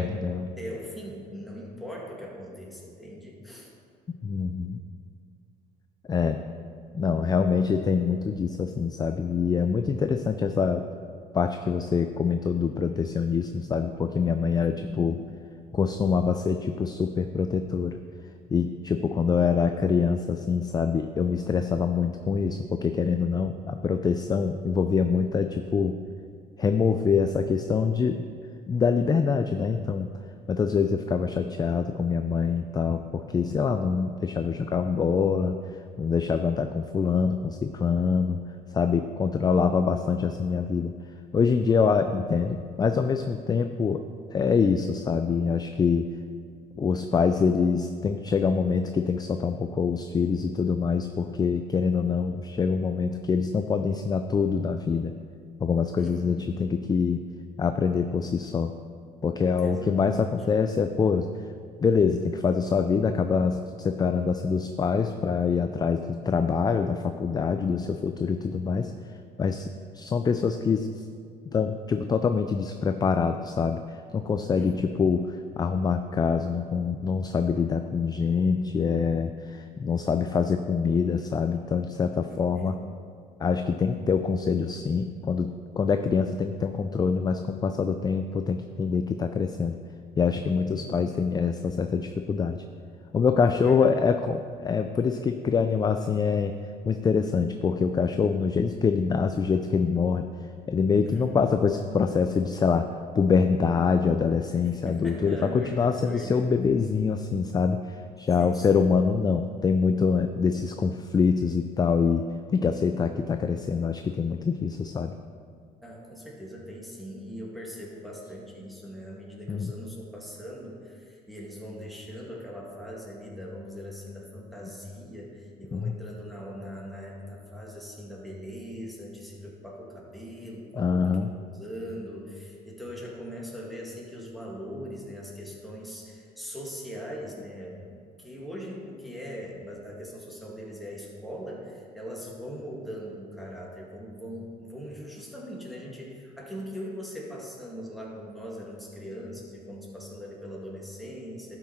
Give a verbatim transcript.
É o fim, não importa o que aconteça, entende? Uhum. É, não, realmente tem muito disso, assim, sabe? E é muito interessante essa parte que você comentou do protecionismo, sabe? Porque minha mãe era, tipo, costumava ser, tipo, super protetora. E, tipo, quando eu era criança, assim, sabe? Eu me estressava muito com isso, porque, querendo ou não, a proteção envolvia muito, tipo, remover essa questão de, da liberdade, né? Então, muitas vezes eu ficava chateado com minha mãe e tal, porque, sei lá, não deixava eu jogar bola, não deixava andar com fulano, com ciclano, sabe? Controlava bastante assim minha vida. Hoje em dia eu a- entendo, mas ao mesmo tempo é isso, sabe? Acho que os pais eles têm que chegar um momento que tem que soltar um pouco os filhos e tudo mais, porque querendo ou não, chega um momento que eles não podem ensinar tudo na vida. Algumas coisas a gente tem que, que aprender por si só. Porque é o que mais Exatamente. acontece é, pô, beleza, tem que fazer sua vida, acaba se separando assim dos pais para ir atrás do trabalho, da faculdade, do seu futuro e tudo mais. Mas são pessoas que estão, tipo, totalmente despreparadas, sabe? Não conseguem, Uhum. tipo, arrumar casa, não, não sabe lidar com gente, é, não sabe fazer comida, sabe? Então, de certa forma, acho que tem que ter o conselho sim. Quando, quando é criança tem que ter um controle, mas com o passar do tempo tem que entender que está crescendo. E acho que muitos pais têm essa certa dificuldade. O meu É cachorro verdade. é, com- é por isso que criar animal assim é muito interessante, porque o cachorro, no jeito que ele nasce, o jeito que ele morre, ele meio que não passa por esse processo de, sei lá, puberdade, adolescência, adulto. Ele vai É continuar verdade. sendo seu bebezinho assim, sabe? Já o Sim, ser sim. humano não, tem muito né, desses conflitos e tal, e tem que aceitar que tá crescendo. Acho que tem muito disso, sabe? Ah, com certeza tem sim, e eu percebo bastante isso, né? À medida que os Hum, anos vão passando e eles vão deixando aquela fase ali da, vamos dizer assim, da fantasia e vão hum. entrando na, na, na, na fase assim da beleza, de se preocupar com o cabelo, com a roupa que tá Aham, usando. Então eu já começo a ver assim que os valores, né, as questões sociais, né, que hoje o que é a questão social deles é a escola, elas vão moldando o caráter, vão, vão, vão ju- justamente, né, gente, aquilo que eu e você passamos lá quando nós éramos crianças e fomos passando ali pela adolescência,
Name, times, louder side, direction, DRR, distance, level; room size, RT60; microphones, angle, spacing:
voice 1, 0.0-0.5 4.2-4.8 6.1-6.4 6.9-10.9 11.3-15.2 15.7-17.9 18.5-26.0 26.6-28.3 28.7-30.1 30.5-35.6 36.0-38.4 38.7-40.9 41.3-44.0 44.3-46.1 46.8-55.1 55.6-57.2 57.6-58.7 59.2-61.3 61.8-68.9 69.4-69.7 69.9-70.9 71.5-73.8 74.1-75.3 75.6-82.7 83.4-89.7 90.2-92.6 93.1-96.5 96.8-100.3 100.7-102.9 103.2-107.8 108.2-112.2 112.5-115.1 119.5-119.7 125.7-125.9 130.8-131.3, left 5 dB, 25° left, 8 dB, 0.4 m, -25 dB
voice 2, 0.6-3.7 14.5-15.1 56.0-56.5 59.6-60.3 74.5-75.1 82.3-82.9 90.7-91.3 93.5-94.0 101.0-101.4 104.6-106.6 108.4-108.8 115.8-151.6, equal, ahead, -4 dB, 2.0 m, -40 dB
12.0 x 6.0 x 4.4 m, 2.1 s
cardioid pair, 110°, 17 cm